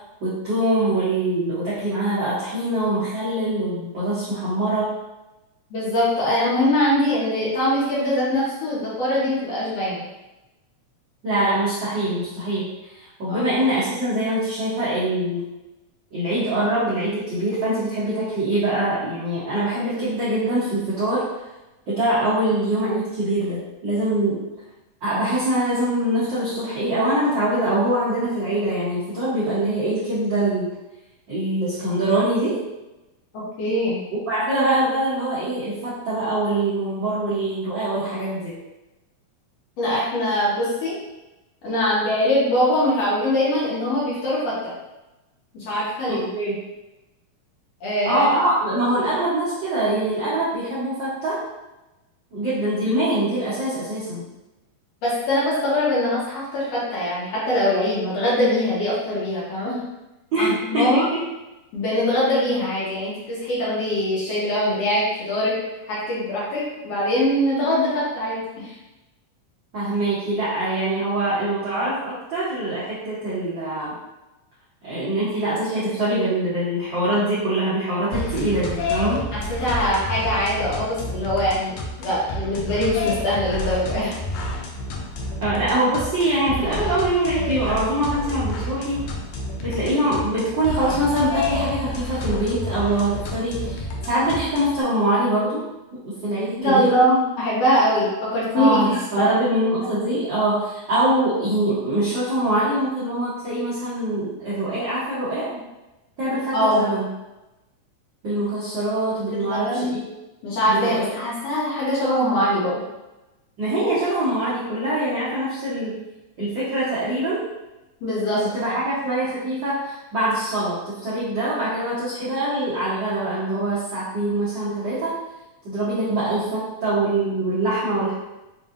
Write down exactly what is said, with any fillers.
والثوم وال... وتاكلي معاها بقى طحينة ومخلل وبطاطس محمرة. بالظبط، انا مهم عندي ان طعم الكبده ذات نفسه الزفاره دي متبقاش باينه. لا لا، مستحيل مستحيل. اه. وبما ان اساسا زي ما انت شايفة ال- العيد قرب، العيد الكبير، فانت بتحبي تاكلي ايه بقى؟ يعني انا بحب الكبدة جدا في الفطار بتاع اول يوم عيد كبير ده. لازم بحس ان انا لازم نفطر الصبح ايه، او انا متعودة، او هو عندنا في العيلة يعني الفطار بيبقى اللي هي ايه، الكبدة ال- الاسكندراني دي. اوكي. وبعد كده بقى الغدا اللي هو ايه، الفتة بقى والممبار والرقاق والحاجات دي. لا احنا بصي، انا عند عيلة بابا متعودين دايما ان هما بيفطروا فتة، مش عارفة ليه. اوكي. اه. اه. اه، ما هو الاغلب ناس كده يعني، الاغلب بيحبوا فتة جدا، دي المين، دي الاساس اساسا. بس انا بستغرب ان انا اصحى افطر فتة، يعني حتى لو العيد ما اتغدى بيها ليه افطر بيها، فاهمة؟ عند ماما بنتغدى بيها عادي، يعني انت بتصحي تاخدي الشاي بلبن بتاعك، فطارك، حاجتك براحتك، بعدين نتغدى فتة عادي. فهماكي. لا يعني هو المتعارف اكتر حتة ال ان انتي لا تصحي تفطري بال... بالحوارات دي كلها، بالحوارات التقيلة دي، فاهمة؟ حسيتها حاجة عادة، اه بس اللي هو يعني لا، بالنسبة لي مش مستاهلة للدرجة يعني. آه لا، هو بصي يعني في الاغلب اول يوم العيد بيبقى عزومة، فانت لما بتروحي بتلاقيهم بتكوني خلاص مثلا بتاكلي حاجة خفيفة في البيت، أو لو هتفطري ساعات بنحب نفطر أم علي برضو في العيد الكبير. الله، بحبها قوي، فكرتيني اه، بيها عامة. هتستغربي من النقطة دي. اه. أو يعني مش شرط أم علي، ممكن ماما تلاقي مثلا الرقاق، عارفة الرقاق؟ تعمل فتة اه، بلبن بالمكسرات بالمعرفش باللبن، ايه، مش عارفة بس بالرقاق. حاساها حاجة شبه ام علي برضه. ما هي شبه أم علي كلها يعني، عارفة نفس ال- الفكرة تقريبا. بس بالظبط. بتبقى حاجة شوية خفيفة بعد الصلاة تفطري بده، وبعد كده بقى تصحي بقى ال- على الغدا بقى اللي هو الساعة اتنين مثلا تلاتة، تضربي لك بقى الفتة وال- واللحمة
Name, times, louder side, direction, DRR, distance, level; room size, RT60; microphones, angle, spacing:
voice 1, 0.2-4.9 11.2-15.4 16.1-21.5 21.9-24.4 25.0-30.7 31.3-32.6 34.3-38.5 46.1-46.6 48.0-51.4 52.3-54.2 60.3-61.2 69.7-74.0 74.8-79.2 85.4-89.0 89.6-95.6 95.9-97.0 98.5-105.6 106.2-107.1 108.2-110.0 110.7-111.1 113.6-116.0 116.4-117.4 118.4-125.1 125.6-128.1, right 1 dB, 85° right, -10 dB, 1.0 m, -23 dB
voice 2, 5.7-10.0 13.3-13.4 33.3-34.0 39.8-41.0 41.6-44.7 45.5-46.3 47.8-48.3 55.0-59.8 60.4-61.1 61.7-65.5 65.9-68.7 79.3-84.1 96.6-99.3 106.5-106.9 109.4-109.9 110.4-112.8 118.0-118.4 118.7-118.8, left 1 dB, 65° left, -7 dB, 2.0 m, -22 dB
sound 1, 78.1-94.8, left 2 dB, 85° left, 1.4 m, -30 dB
5.6 x 2.6 x 2.5 m, 1.0 s
omnidirectional pair, 3.5 m